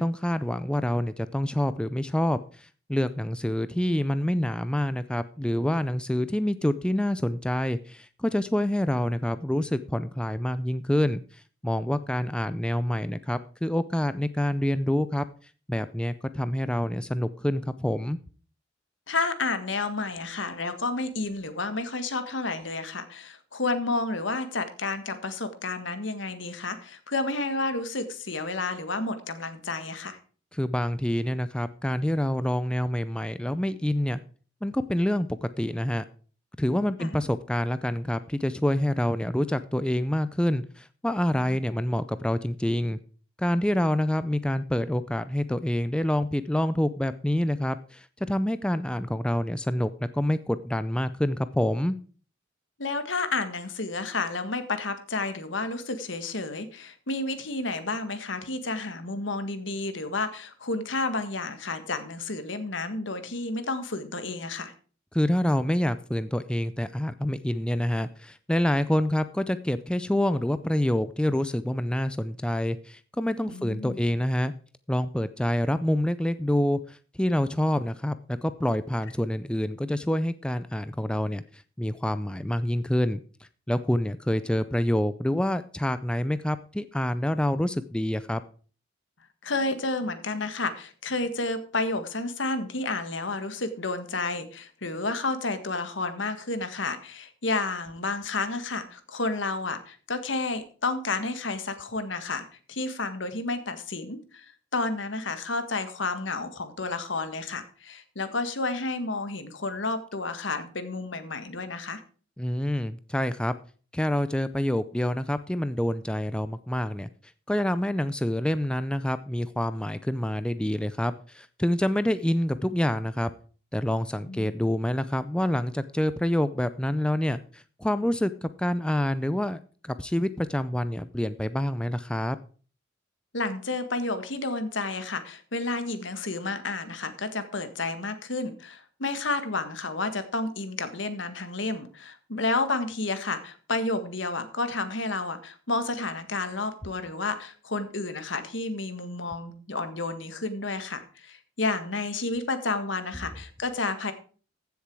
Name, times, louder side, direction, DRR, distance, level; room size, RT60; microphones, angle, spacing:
voice 1, 0.0-15.3 15.7-18.2 30.5-34.2 34.6-36.0 36.6-43.0 43.4-52.0 65.1-74.5 74.9-83.2 83.7-88.4 112.4-113.5 113.9-117.1 117.5-123.3 123.7-132.4, left 1 dB, 5° left, 13 dB, 0.4 m, -27 dB
voice 2, 19.1-30.2 37.0-37.2 41.4-41.6 52.8-64.7 73.5-74.1 89.4-112.0 124.3-124.5 133.3-154.1, left 3 dB, 70° left, 10 dB, 1.6 m, -31 dB
15.0 x 7.0 x 4.7 m, 0.39 s
head